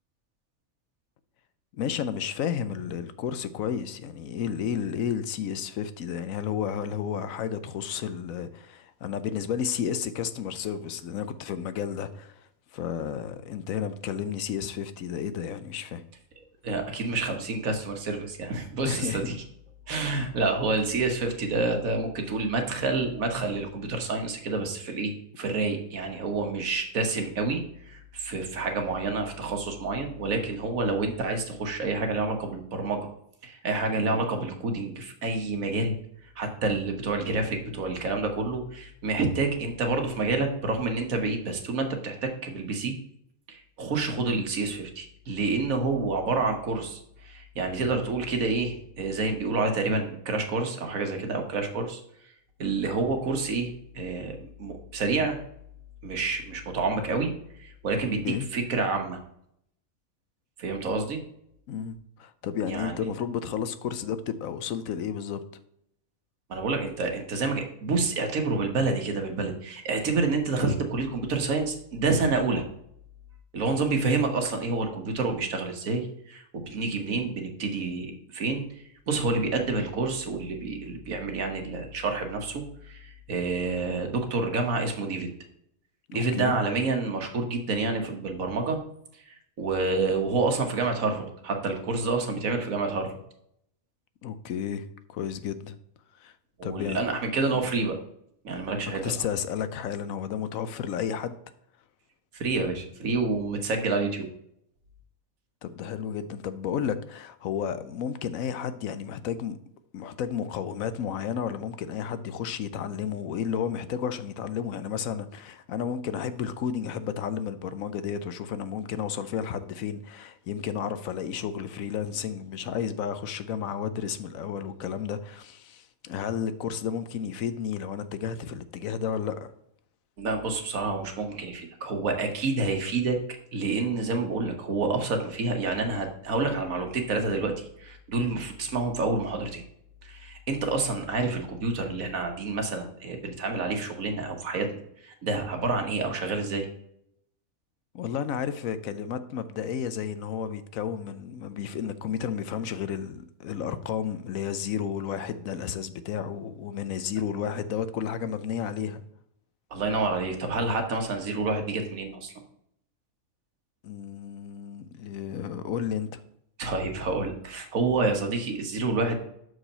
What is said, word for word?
ماشي، انا مش فاهم ال- الكورس كويس، يعني ايه ال ايه ال ايه السي اس خمسين ده؟ يعني هل هو هل هو حاجة تخص ال انا بالنسبة لي سي اس كاستمر سيرفيس، لان انا كنت في المجال ده. فانت هنا بتكلمني سي اس خمسين ده ايه ده؟ يعني مش فاهم. يعني اكيد مش خمسين كاستمر سيرفيس يعني. بص يا صديقي، لا هو السي اس خمسين ده ده ممكن تقول مدخل مدخل للكمبيوتر ساينس كده، بس في الايه، في الرايق يعني. هو مش دسم قوي في في حاجه معينه، في تخصص معين، ولكن هو لو انت عايز تخش اي حاجه ليها علاقه بالبرمجه، اي حاجه ليها علاقه بالكودينج في اي مجال، حتى اللي بتوع الجرافيك بتوع الكلام ده كله، محتاج انت برضه في مجالك برغم ان انت بعيد، بس طول ما انت بتحتك بالبي سي خش خد السي اس خمسين، لان هو عباره عن كورس. يعني تقدر تقول كده ايه، آه، زي اللي بيقولوا عليه تقريبا كراش كورس او حاجه زي كده، او كراش كورس. اللي هو كورس ايه، آه، م- سريع، مش مش متعمق قوي، ولكن بيديك اوكي. فكره عامه. فهمت قصدي؟ مم. طب يعني انت يعني المفروض بتخلص الكورس ده بتبقى وصلت لايه بالظبط؟ ما انا بقول لك، انت انت زي ما جاي. بص اعتبره بالبلدي كده، بالبلدي اعتبر ان انت دخلت كليه كمبيوتر ساينس ده سنه اولى، اللي هو نظام بيفهمك اصلا ايه هو الكمبيوتر وبيشتغل ازاي، وبنيجي منين، بنبتدي فين. بص هو اللي بيقدم الكورس واللي بي... اللي بيعمل يعني ال- الشرح بنفسه، آه، دكتور جامعة اسمه ديفيد. ديفيد ده اوكي. عالميا مشهور جدا يعني في بالبرمجة، و- وهو اصلا في جامعة هارفارد، حتى الكورس ده اصلا بيتعمل في جامعة هارفارد. اوكي، كويس جدا. طب يعني والانح من كده ان هو فري بقى، يعني مالكش انا حاجة كنت لسه تدفع. اسالك حالا، هو ده متوفر لاي حد؟ فري يا باشا، فري ومتسجل على اليوتيوب. طب ده حلو جدا. طب بقول لك، هو ممكن اي حد يعني محتاج محتاج مقومات معينة، ولا ممكن اي حد يخش يتعلمه؟ وايه اللي هو محتاجه عشان يتعلمه؟ يعني مثلا انا ممكن احب الكودينج، احب اتعلم البرمجة ديت واشوف انا ممكن اوصل فيها لحد فين، يمكن اعرف الاقي شغل فريلانسنج، مش عايز بقى اخش جامعة وادرس من الاول والكلام ده. هل الكورس ده ممكن يفيدني لو انا اتجهت في الاتجاه ده ولا لا؟ لا بص بصراحة هو مش ممكن يفيدك، هو أكيد هيفيدك، لأن زي ما بقول لك هو أبسط ما فيها. يعني أنا هد- هقول لك على معلومتين ثلاثة دلوقتي، دول المفروض تسمعهم في أول محاضرتين. أنت أصلا عارف الكمبيوتر اللي إحنا قاعدين مثلا آه، بنتعامل عليه في شغلنا أو في حياتنا، ده عبارة عن إيه أو شغال إزاي؟ والله انا عارف كلمات مبدئية، زي ان هو بيتكون من ما بيف... ان الكمبيوتر ما بيفهمش غير ال... الارقام اللي هي الزيرو والواحد، ده الاساس بتاعه، ومن الزيرو والواحد دوت كل حاجة مبنية عليها. الله ينور عليك. طب هل حتى مثلا زيرو الواحد دي جت منين أصلا؟ مم، إيه، قول لي انت. طيب هقول لك. هو يا صديقي الزيرو والواحد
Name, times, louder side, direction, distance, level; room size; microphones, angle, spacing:
voice 1, 1.7-12.4 12.7-16.0 18.8-19.3 20.0-20.3 34.0-34.2 44.2-44.4 58.2-58.5 61.7-65.4 86.1-86.6 94.2-95.7 96.2-96.3 96.6-97.0 97.5-97.7 99.0-101.4 105.6-109.6 109.9-129.5 147.9-159.0 163.8-166.2, left 8 dB, 80° left, 1.1 m, -32 dB
voice 2, 16.6-19.3 19.9-27.6 27.9-33.1 33.4-36.0 36.4-42.9 43.5-52.0 52.6-55.4 56.0-57.3 57.6-58.2 58.5-59.2 60.6-61.2 62.7-63.1 66.5-72.6 73.5-85.3 86.1-88.8 89.3-93.2 96.6-97.9 98.4-99.3 102.3-104.3 130.2-133.2 133.5-137.5 137.8-139.6 140.0-144.7 145.0-146.7 159.7-162.3 166.6-169.2, right 3 dB, 80° right, 1.6 m, -28 dB
6.3 x 4.8 x 5.4 m
omnidirectional pair, 1.4 m